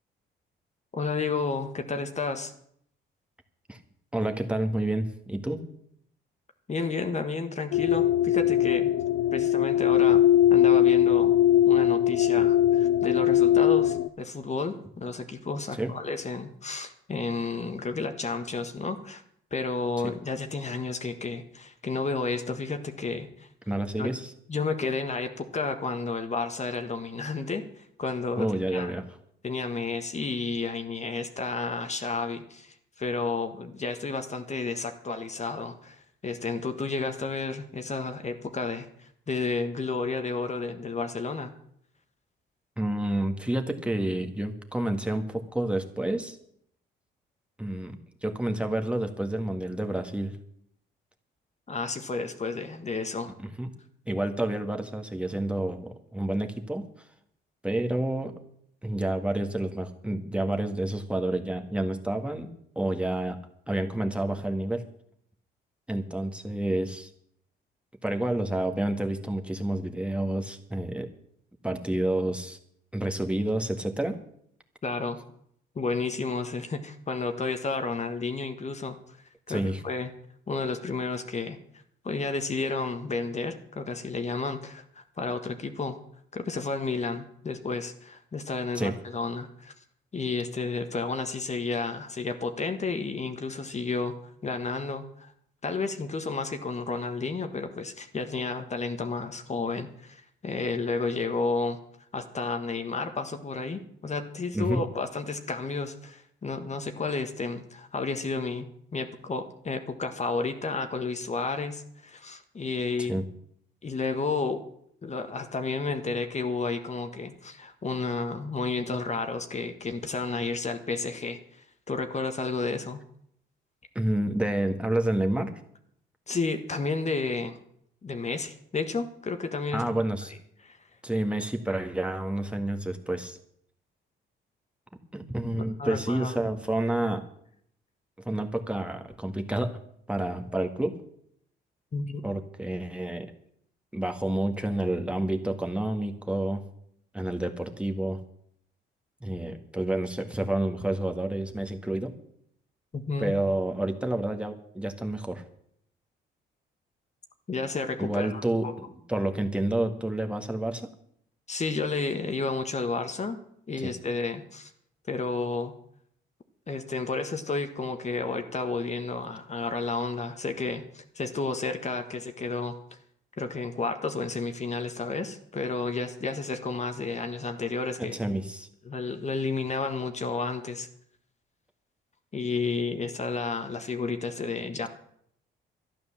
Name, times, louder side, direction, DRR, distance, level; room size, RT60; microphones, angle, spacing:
voice 1, 0.9-2.5 6.7-8.9 9.3-10.2 10.5-11.3 11.7-19.2 19.5-23.5 24.0-24.1 24.5-28.9 29.4-41.5 51.7-53.3 66.7-66.8 74.8-75.2 75.7-79.0 79.5-80.1 80.5-81.6 82.0-86.0 86.3-89.7 90.1-94.1 94.4-95.3 95.6-101.8 102.1-113.2 113.8-114.6 115.0-123.0 126.3-127.6 128.0-129.8 130.6-130.8 135.8-136.4 141.9-142.2 152.9-153.3 157.5-158.7 161.5-163.4 163.7-164.7 165.1-165.7 166.7-172.7 173.4-178.2 178.8-180.9 182.3-184.9, left 4 dB, 35° left, 7 dB, 1.4 m, -31 dB
voice 2, 4.1-5.6 15.8-15.9 20.0-20.1 23.7-24.3 28.4-29.0 42.8-46.4 47.6-50.4 53.2-53.7 54.1-56.9 57.6-58.3 58.8-63.4 63.7-64.8 65.9-67.1 68.0-71.1 71.6-72.6 72.9-74.2 79.5-79.8 88.7-89.0 104.5-104.9 113.0-113.2 124.0-125.5 129.7-130.3 131.0-133.4 135.1-137.2 138.3-139.8 140.1-141.0 142.2-143.3 143.9-146.6 147.1-148.2 149.2-152.1 153.2-155.4 158.0-160.9 163.8-163.9 178.0-178.7, right 1 dB, 5° right, 4 dB, 1.7 m, -29 dB
sound 1, 7.7-14.1, left 11 dB, 85° left, 0.5 m, -20 dB
12.5 x 11.0 x 7.2 m, 0.68 s
cardioid pair, 90°, 20 cm